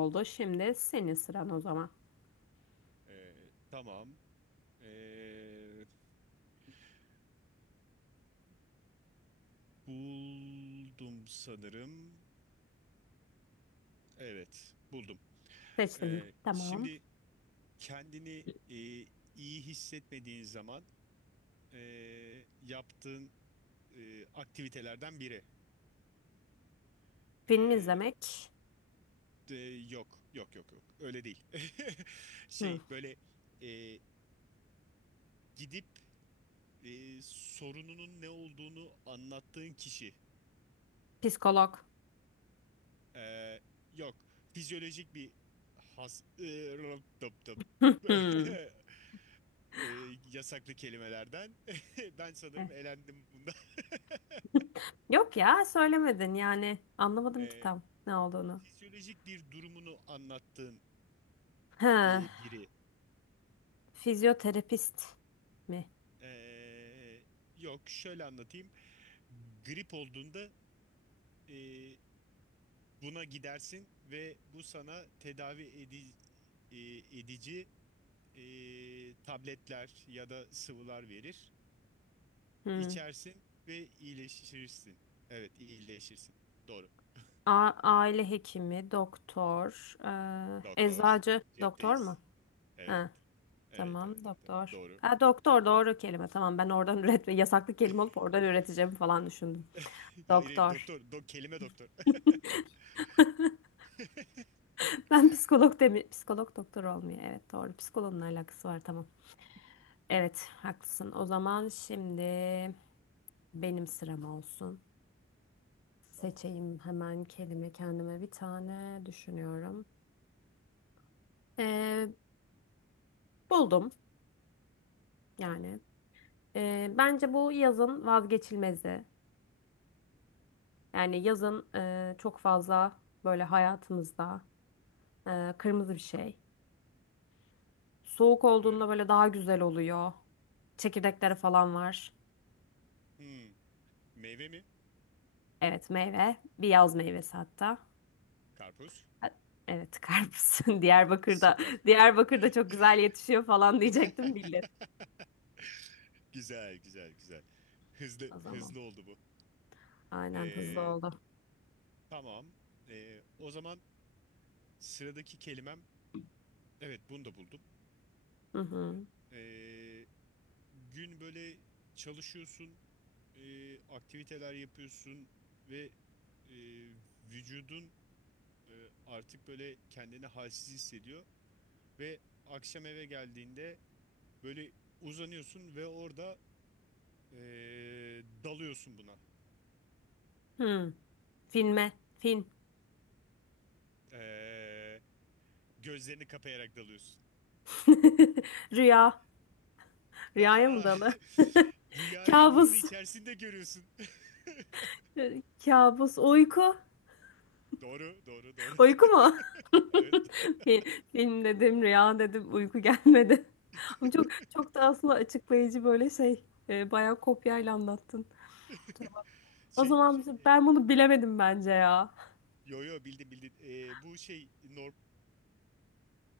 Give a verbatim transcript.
oldu. Şimdi senin sıran o zaman. Ee, tamam. Ee, buldum sanırım. Evet, buldum. Seçtin. Ee, Tamam. Şimdi kendini e, iyi hissetmediğin zaman e, yaptığın e, aktivitelerden biri. Film E, izlemek. de, yok, yok, yok, yok. Öyle değil. Hı. Şey böyle e, gidip e, sorununun ne olduğunu anlattığın kişi. Psikolog. E, yok, fizyolojik bir has e, tıp tıp. E, yasaklı kelimelerden. Ben sanırım elendim bunda. Yok ya, söylemedin yani. Anlamadım ki E, tam ne olduğunu. Fizyolojik bir durumunu anlattığın Ha, e, biri. fizyoterapist mi? E, yok, şöyle anlatayım. Grip olduğunda e, buna gidersin ve bu sana tedavi edi- e, edici e, tabletler ya da sıvılar verir. Hı. İçersin ve iyileşirsin. Evet, iyileşirsin. Doğru. A- aile hekimi, doktor, e, Doktor. eczacı, doktor mu? Cepteyiz. Evet, Ha, evet, tamam, evet, evet. doktor. Doğru. Ha, doktor doğru kelime. Tamam, ben oradan üretme yasaklı kelime olup oradan üreteceğim falan düşündüm. Hayır, hayır, Doktor. doktor. Do kelime doktor. Ben psikolog demi psikolog doktor olmuyor. Evet doğru. Psikologun alakası var, tamam. Evet, haklısın. O zaman şimdi benim sıram olsun. Seçeyim hemen kelime, kendime bir tane düşünüyorum. Ee, buldum yani. Ee, bence bu yazın vazgeçilmezi. Yani yazın e, çok fazla böyle hayatımızda e, kırmızı bir şey. Soğuk Evet. olduğunda böyle daha güzel oluyor. Çekirdekleri falan var. Hmm. Meyve mi? Evet, meyve. Bir yaz meyvesi hatta. Karpuz. Ha- Evet, karpuz. Diyarbakır'da Süper. Diyarbakır'da çok güzel yetişiyor falan diyecektim, bildin. Güzel, güzel, güzel. Hızlı, O zaman. hızlı oldu bu. Aynen, hızlı Ee, oldu. tamam. Ee, o zaman sıradaki kelimem, evet bunu da buldum. Hı hı. Ee, gün böyle çalışıyorsun, e, aktiviteler yapıyorsun ve e, vücudun e, artık böyle kendini halsiz hissediyor ve akşam eve geldiğinde böyle uzanıyorsun ve orada e, dalıyorsun buna. Hı. Filme. Film. Ee, gözlerini kapayarak dalıyorsun. Rüya. Rüyaya mı Aa, dalı? rüyayı bunun Kabus. içerisinde görüyorsun. Kabus. Uyku. Doğru, doğru, doğru. Uyku mu? Evet. Fi- Film dedim, rüya dedim, uyku gelmedi. Ama çok çok da aslında açıklayıcı böyle şey. E, bayağı kopyayla anlattın. Tamam. O Şey, zaman e, ben bunu bilemedim bence ya. yo yo bildin bildin. Ee, bu şey norm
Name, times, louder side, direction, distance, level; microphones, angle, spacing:
voice 1, 0.0-1.9 15.8-16.9 27.5-28.4 32.6-32.8 41.2-41.8 47.8-48.5 49.7-49.9 52.6-52.7 54.8-57.8 58.1-58.6 61.8-62.2 64.0-65.1 65.7-65.8 82.7-83.0 87.5-89.1 89.4-92.2 92.9-93.1 93.8-94.7 95.0-99.7 100.3-100.8 102.1-102.2 102.5-102.6 103.0-103.6 104.8-109.0 110.1-112.8 113.5-114.8 116.2-119.8 121.6-122.1 123.5-123.9 125.4-125.8 126.5-129.0 130.9-132.9 133.2-134.4 135.3-136.3 138.2-140.2 140.8-142.1 145.6-147.8 149.7-154.6 160.1-161.1 168.5-169.1 190.6-190.9 191.5-191.9 192.2-192.4 197.7-199.2 200.2-202.7 204.8-206.8 208.6-209.4 209.7-213.5 213.8-216.4 216.7-218.2 219.8-222.3, left 8 dB, 90° left, 0.3 m, -27 dB
voice 2, 3.1-4.2 4.8-5.9 6.6-7.2 9.9-12.2 14.2-17.0 17.8-19.1 19.3-20.9 21.7-23.3 23.9-25.5 27.5-28.0 29.5-33.2 33.6-34.0 35.6-36.1 36.8-40.2 43.1-43.6 43.9-45.3 45.8-47.6 48.0-49.4 49.7-54.4 57.4-57.7 58.6-60.8 62.0-62.7 66.2-67.2 67.5-70.5 71.5-72.0 73.0-76.2 76.7-77.7 78.3-81.5 82.7-83.4 83.7-85.0 85.3-86.3 86.7-86.9 87.1-87.4 90.6-91.2 91.6-92.1 92.8-93.0 93.7-95.0 97.8-98.1 98.4-98.8 99.2-99.3 99.7-102.1 102.8-103.2 103.8-104.5 105.2-105.4 116.2-116.5 125.4-125.8 138.6-138.8 143.2-143.5 144.2-144.7 148.6-149.1 151.0-151.7 152.3-152.9 153.8-154.5 155.6-159.2 160.3-161.0 162.1-162.5 162.9-163.8 164.8-165.8 166.8-167.6 168.8-169.0 169.3-170.1 170.7-171.6 172.0-172.8 173.3-175.3 175.6-175.9 176.5-177.9 178.7-181.2 182.0-182.2 182.5-183.8 184.4-184.7 185.0-186.4 187.3-189.2 194.1-195.0 195.8-197.2 200.4-204.9 207.8-208.8 209.9-210.5 213.9-214.1 218.7-220.0 220.4-220.5 222.6-224.9, right 3 dB, 40° right, 2.1 m, -49 dB
head